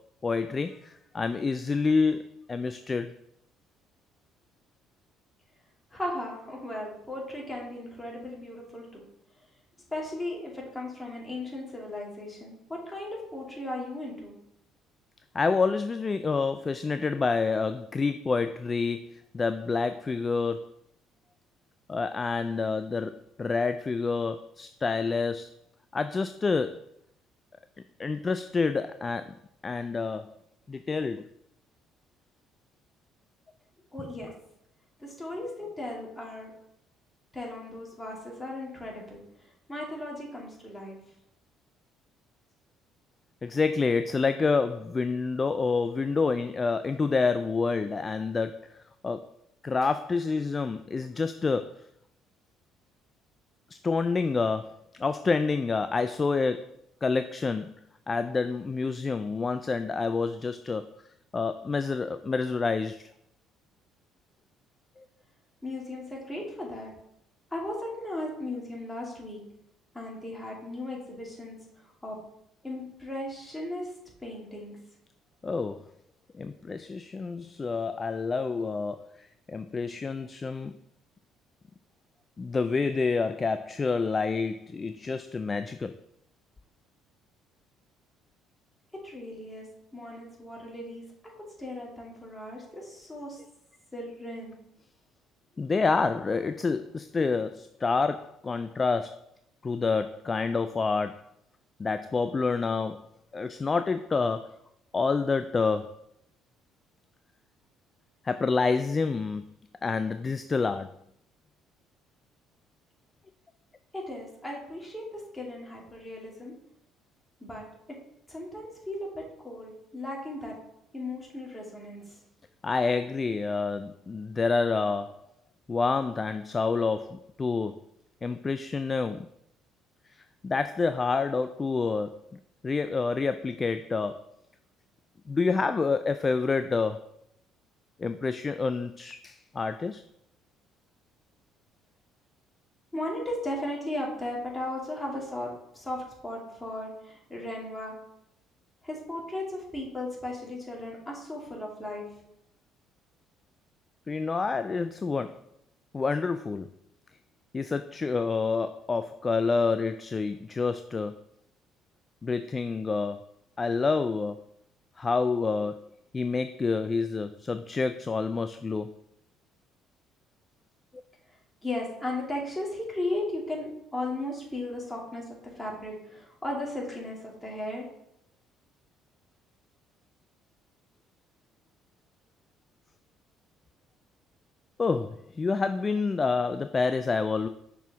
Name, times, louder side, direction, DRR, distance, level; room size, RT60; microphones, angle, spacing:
voice 1, 0.2-2.2 2.5-3.1 15.3-20.7 21.9-25.5 25.9-26.8 28.0-29.3 29.6-30.3 30.7-31.3 43.4-48.7 49.0-49.3 49.6-51.8 53.7-56.7 57.0-57.8 58.1-60.9 61.3-63.1 65.0-65.1 75.4-75.8 76.4-80.7 82.4-86.0 95.6-99.2 99.6-101.2 101.8-103.1 103.3-104.6 104.9-105.9 108.2-110.9 122.6-125.2 125.7-127.8 128.2-129.3 130.4-132.2 132.6-134.2 135.3-137.0 138.0-140.0 154.1-155.4 155.9-156.7 157.5-161.2 162.2-163.3 163.6-164.4 165.0-165.9 166.1-169.0 184.8-187.5, left 4 dB, 30° left, 10 dB, 0.3 m, -28 dB
voice 2, 5.9-9.0 9.9-14.4 33.9-34.3 35.0-36.5 37.3-39.2 39.7-41.0 65.6-66.9 67.5-69.4 69.9-71.6 72.0-72.2 72.6-73.9 74.2-74.8 89.0-89.7 89.9-91.0 91.4-93.4 93.9-94.6 113.9-116.5 117.4-117.6 118.3-120.6 120.9-122.0 142.9-148.0 148.8-152.1 171.6-177.9, left 1 dB, 10° left, -3 dB, 2.4 m, -36 dB
5.9 x 4.5 x 3.5 m, 0.77 s
hypercardioid pair, 60°, 0 cm